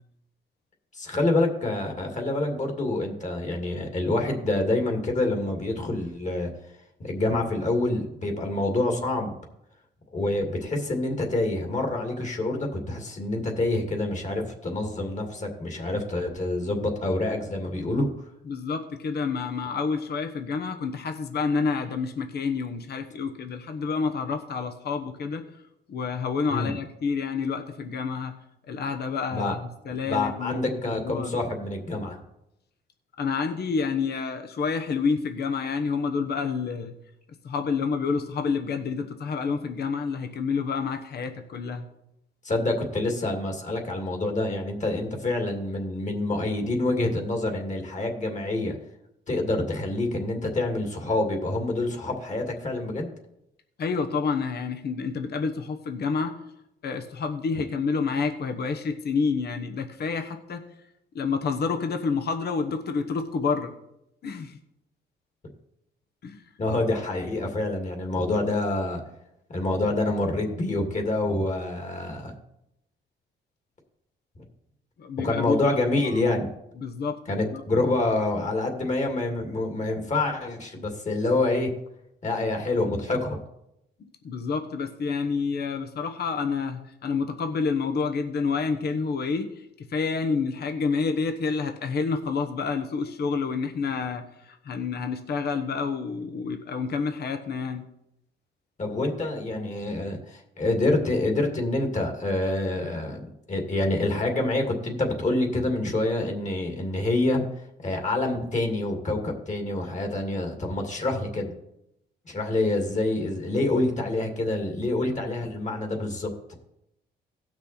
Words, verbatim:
بس خلي بالك خلي بالك برضو انت، يعني الواحد دا دايما كده لما بيدخل الجامعة في الأول بيبقى الموضوع صعب، وبتحس ان انت تايه. مر عليك الشعور ده؟ كنت حاسس ان انت تايه كده، مش عارف تنظم نفسك، مش عارف ت- تظبط اوراقك زي ما بيقولوا؟ بالظبط كده، مع مع اول شويه في الجامعه كنت حاسس بقى ان انا ده مش مكاني ومش عارف ايه وكده، لحد بقى ما اتعرفت على اصحاب وكده وهونوا عليا امم. كتير يعني الوقت في الجامعه، القعده بقى على بقى بقى السلالم عندك كم والموضوع. صاحب من الجامعة؟ انا عندي يعني شويه حلوين في الجامعه، يعني هم دول بقى ال- الصحاب اللي هم بيقولوا الصحاب اللي بجد اللي انت بتتصاحب عليهم في الجامعه اللي هيكملوا بقى معاك حياتك كلها. تصدق كنت لسه ما اسالك على الموضوع ده، يعني انت انت فعلا من من مؤيدين وجهة النظر ان الحياة الجامعية تقدر تخليك ان انت تعمل صحاب يبقى هم دول صحاب حياتك فعلا بجد؟ ايوه طبعا، يعني إحنا- انت بتقابل صحاب في الجامعه، آه، الصحاب دي هيكملوا معاك وهيبقوا عشرة سنين، يعني ده كفايه حتى لما تهزروا كده في المحاضره والدكتور يطردكوا بره. اه دي حقيقة فعلا، يعني الموضوع ده الموضوع ده انا مريت بيه وكده و... وكان بيبقى موضوع بيبقى جميل يعني. بالظبط كانت بالظبط. تجربة على قد ما هي ما, ما ينفعش، بس اللي هو ايه، لا هي حلوة مضحكة. بالظبط بس يعني آه، بصراحه انا انا متقبل الموضوع جدا، وايا كان هو ايه، كفايه يعني ان الحياه الجامعيه ديت هي اللي هتاهلنا خلاص بقى لسوق الشغل، وان احنا هن هنشتغل بقى و- ويبقى ونكمل حياتنا يعني. طب وانت يعني آه، قدرت قدرت ان انت آه، يعني الحياة الجامعية، كنت انت بتقول لي كده من شوية ان ان هي آه، عالم تاني وكوكب تاني وحياة تانية. طب ما تشرح لي كده، اشرح لي ازاي، إز- ليه قلت عليها كده، ليه قلت عليها المعنى ده بالظبط؟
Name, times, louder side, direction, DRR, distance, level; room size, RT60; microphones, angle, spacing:
voice 1, 0.9-6.5 7.0-9.3 10.1-18.1 26.5-26.7 29.3-29.5 30.1-32.2 42.4-48.8 49.3-53.1 66.6-69.0 69.5-72.3 74.4-74.5 75.2-76.5 77.3-81.7 82.2-83.4 98.8-107.5 107.8-111.5 112.3-116.3, left 2 dB, 35° left, 2 dB, 2.5 m, -27 dB
voice 2, 18.5-25.5 25.9-28.4 28.7-29.6 29.9-31.4 33.2-36.9 37.4-41.8 53.8-56.3 56.8-60.6 61.1-63.7 64.2-64.6 66.2-66.4 75.0-76.2 76.8-77.6 84.0-97.8, left 5 dB, 55° left, 6 dB, 1.1 m, -29 dB
16.5 x 6.1 x 4.4 m, 0.83 s
cardioid pair, 90°, 20 cm